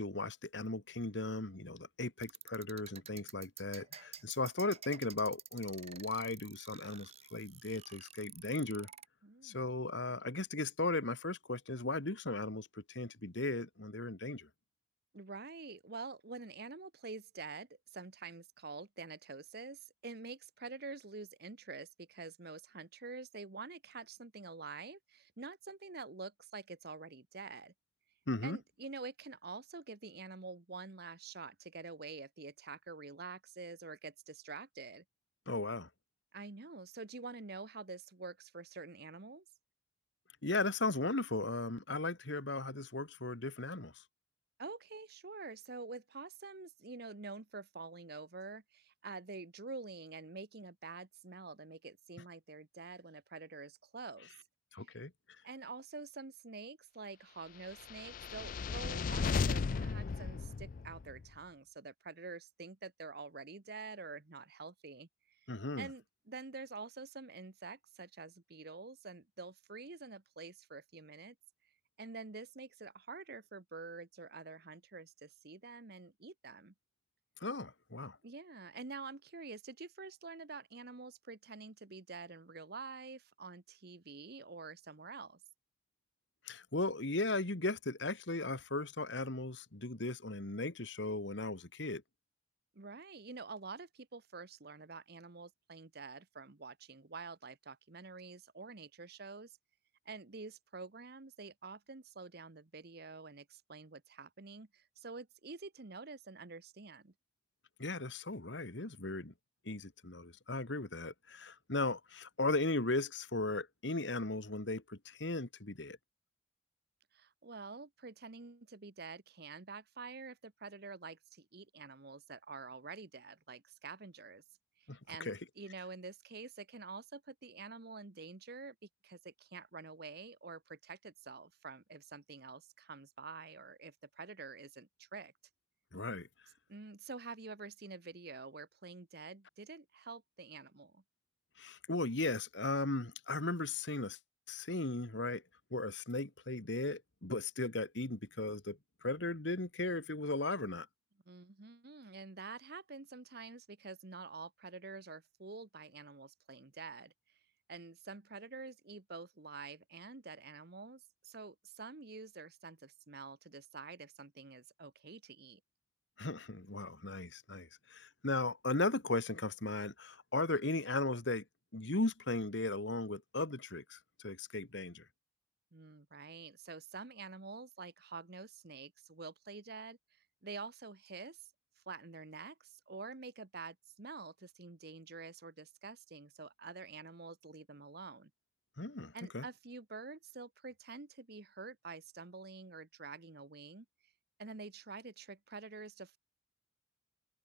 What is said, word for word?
You'll watch the Animal Kingdom, you know, the apex predators and things like that. And so I started thinking about, you know, why do some animals play dead to escape danger? So uh, I guess to get started, my first question is, why do some animals pretend to be dead when they're in danger? Right. Well, when an animal plays dead, sometimes called thanatosis, it makes predators lose interest because most hunters, they want to catch something alive, not something that looks like it's already dead. Hmm. And, you know, it can also give the animal one last shot to get away if the attacker relaxes or gets distracted. Oh, wow. I know. So, do you want to know how this works for certain animals? Yeah, that sounds wonderful. Um, I'd like to hear about how this works for different animals. Okay, sure. So with possums, you know, known for falling over, uh, they drooling and making a bad smell to make it seem like they're dead when a predator is close. Okay. And also some snakes, like hognose snakes, they'll roll onto their backs and stick out their tongues so that predators think that they're already dead or not healthy. Hmm. And then there's also some insects, such as beetles, and they'll freeze in a place for a few minutes. And then this makes it harder for birds or other hunters to see them and eat them. Oh, wow. Yeah. And now I'm curious, did you first learn about animals pretending to be dead in real life, on T V, or somewhere else? Well, yeah, you guessed it. Actually, I first saw animals do this on a nature show when I was a kid. Right. You know, a lot of people first learn about animals playing dead from watching wildlife documentaries or nature shows. And these programs, they often slow down the video and explain what's happening. So it's easy to notice and understand. Yeah, that's so right. It is very easy to notice. I agree with that. Now, are there any risks for any animals when they pretend to be dead? Well, pretending to be dead can backfire if the predator likes to eat animals that are already dead, like scavengers. And, Okay. you know, in this case, it can also put the animal in danger because it can't run away or protect itself from if something else comes by or if the predator isn't tricked. Right. Mm, so, have you ever seen a video where playing dead didn't help the animal? Well, yes. Um, I remember seeing a s- scene, right, where a snake played dead but still got eaten because the predator didn't care if it was alive or not. Hmm. And that happens sometimes because not all predators are fooled by animals playing dead. And some predators eat both live and dead animals. So some use their sense of smell to decide if something is okay to eat. Wow, nice, nice. Now, another question comes to mind. Are there any animals that use playing dead along with other tricks to escape danger? Mm, right. So some animals, like hognose snakes, will play dead. They also hiss, flatten their necks, or make a bad smell to seem dangerous or disgusting so other animals leave them alone. Hmm, And okay. a few birds still pretend to be hurt by stumbling or dragging a wing, and then they try to trick predators to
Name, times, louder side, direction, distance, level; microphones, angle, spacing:
voice 1, 0.0-8.9 9.4-14.5 28.3-28.6 35.5-35.9 40.4-43.9 54.7-55.1 65.5-65.9 77.4-78.2 86.5-92.0 107.8-109.3 109.7-116.0 124.9-125.4 135.9-136.3 141.6-144.2 144.5-145.4 145.7-150.9 166.2-171.4 171.7-175.0 188.8-189.5, left 2 dB, 70° left, 2.1 m, -37 dB
sound 1, 2.2-9.1, right 9 dB, 35° right, 1.4 m, -51 dB
voice 2, 9.2-9.7 15.1-27.7 28.4-35.0 36.3-39.4 44.6-54.3 54.8-54.9 55.4-65.1 65.8-71.3 72.0-76.7 78.2-85.4 92.7-99.5 100.0-107.1 117.1-124.4 125.1-128.7 129.0-135.3 136.7-141.0 151.3-157.1 157.7-165.6 175.7-180.0 180.4-181.4 181.9-188.3 189.1-193.8 194.4-196.2, right 4 dB, 60° right, 1.1 m, -48 dB
sound 2, 57.8-61.2, left 5 dB, 45° left, 0.4 m, -35 dB
head